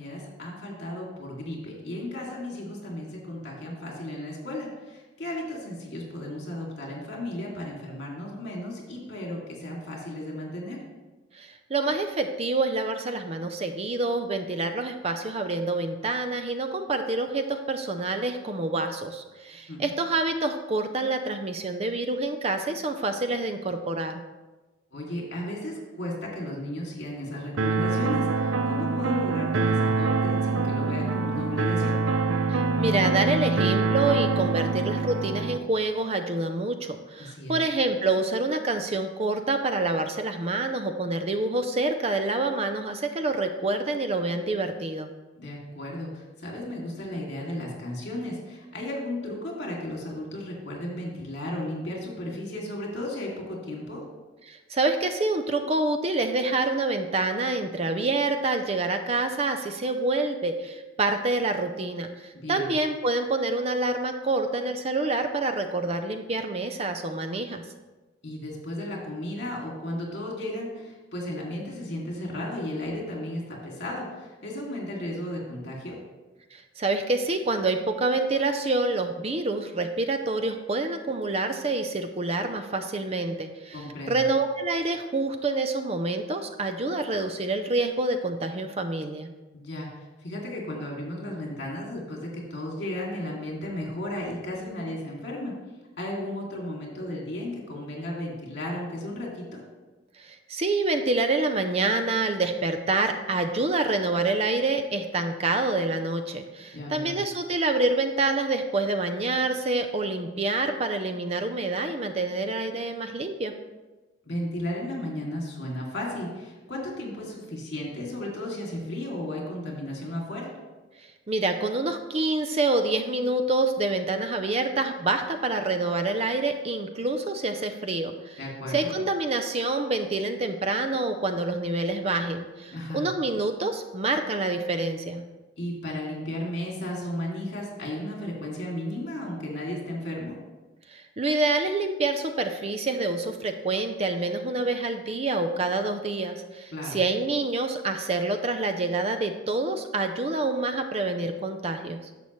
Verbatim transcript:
días han faltado por gripe y en casa mis hijos también se contagian fácil en la escuela. ¿Qué hábitos sencillos podemos adoptar en familia para enfermarnos menos y pero que sean fáciles de mantener? Lo más efectivo es lavarse las manos seguido, ventilar los espacios abriendo ventanas y no compartir objetos personales como vasos. Estos Mm. hábitos cortan la transmisión de virus en casa y son fáciles de incorporar. Oye, a veces cuesta que los niños sigan esas recomendaciones. ¿Cómo puedo lograr que las adopten sin que lo vean como una obligación? Mira, dar el ejemplo y convertir las rutinas en juegos ayuda mucho. Así Por es. ejemplo, usar una canción corta para lavarse las manos o poner dibujos cerca del lavamanos hace que lo recuerden y lo vean divertido. De acuerdo. Sabes, me gusta la idea de las canciones. ¿Hay algún truco para que los adultos recuerden ventilar o limpiar superficies, sobre todo si hay poco tiempo? ¿Sabes que sí? Un truco útil es dejar una ventana entreabierta al llegar a casa, así se vuelve parte de la rutina. Bien. También pueden poner una alarma corta en el celular para recordar limpiar mesas o manijas. Y después de la comida o cuando todos llegan, pues el ambiente se siente cerrado y el aire también está pesado. ¿Eso aumenta el riesgo de contagio? ¿Sabes que sí? Cuando hay poca ventilación, los virus respiratorios pueden acumularse y circular más fácilmente. Comprendo. Renovar el aire justo en esos momentos ayuda a reducir el riesgo de contagio en familia. Ya, fíjate que cuando abrimos las ventanas, después de que todos llegan, el ambiente mejora y casi nadie se enferma. ¿Hay algún otro momento del día en que convenga ventilar, aunque sea un ratito? Sí, ventilar en la mañana, al despertar, ayuda a renovar el aire estancado de la noche. Ya También veo. es útil abrir ventanas después de bañarse o limpiar para eliminar humedad y mantener el aire más limpio. Ventilar en la mañana suena fácil. ¿Cuánto tiempo es suficiente, sobre todo si hace frío o hay contaminación afuera? Mira, con unos quince o diez minutos de ventanas abiertas basta para renovar el aire incluso si hace frío. De Si hay acuerdo. contaminación, ventilen temprano o cuando los niveles bajen. Unos Ajá. minutos marcan la diferencia. Y para limpiar mesas o manijas, ¿hay una frecuencia mínima aunque nadie esté enfermo? Lo ideal es limpiar superficies de uso frecuente, al menos una vez al día o cada dos días. Si Claro. hay niños, hacerlo tras la llegada de todos ayuda aún más a prevenir contagios.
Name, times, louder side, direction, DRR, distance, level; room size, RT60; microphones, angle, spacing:
voice 1, 0.0-10.8 19.7-19.9 24.9-32.0 37.2-37.6 45.4-54.0 62.3-62.7 68.2-75.9 83.7-84.2 89.5-89.9 90.2-95.6 96.0-99.6 106.7-107.2 114.3-120.5 128.4-129.0 132.7-133.1 135.6-140.4 146.7-147.0, left 1 dB, 60° left, -1 dB, 2.4 m, -34 dB
voice 2, 11.4-24.2 32.5-45.1 54.5-67.6 76.5-89.3 100.2-113.5 121.3-128.4 128.7-135.2 140.9-152.0, right 2 dB, 30° right, 7 dB, 0.5 m, -27 dB
sound 1, 27.6-35.6, right 4 dB, 85° right, 0.5 m, -25 dB
10.5 x 7.0 x 3.1 m, 1.2 s
head